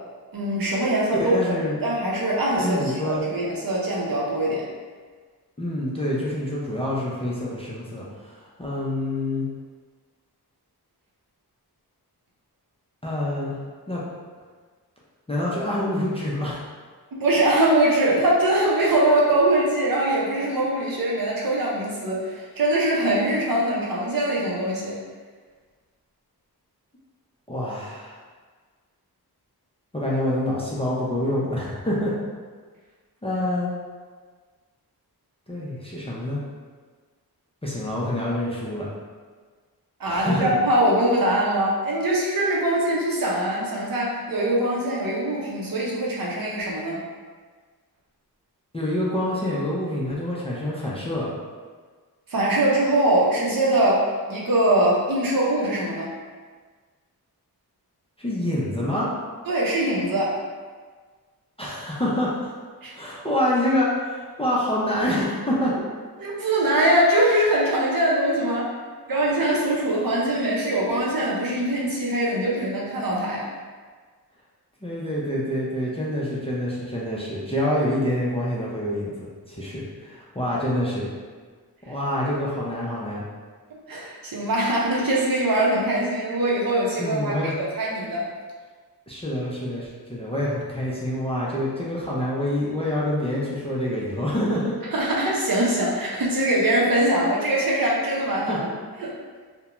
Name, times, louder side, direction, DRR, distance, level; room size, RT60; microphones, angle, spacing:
voice 1, 0.3-1.3 1.8-2.8 3.0-4.7 17.1-25.0 40.0-47.0 52.3-56.1 59.5-60.4 62.8-62.9 66.2-68.7 69.1-73.5 83.7-88.3 94.9-98.7 99.0-99.1, right 1 dB, 60° right, -4 dB, 0.6 m, -22 dB
voice 2, 1.2-1.8 2.5-3.3 5.6-9.5 13.0-13.6 13.9-14.0 15.3-16.6 27.5-28.2 29.9-32.1 33.2-33.7 35.5-36.4 37.6-38.9 40.1-40.5 48.7-51.3 58.2-59.1 61.6-62.4 62.9-65.9 74.8-81.1 81.9-83.2 87.0-87.5 89.1-94.7 98.5-98.6, left 1 dB, 15° left, -7 dB, 0.4 m, -26 dB
2.3 x 2.1 x 2.9 m, 1.5 s
wide cardioid pair, 105°, 39 cm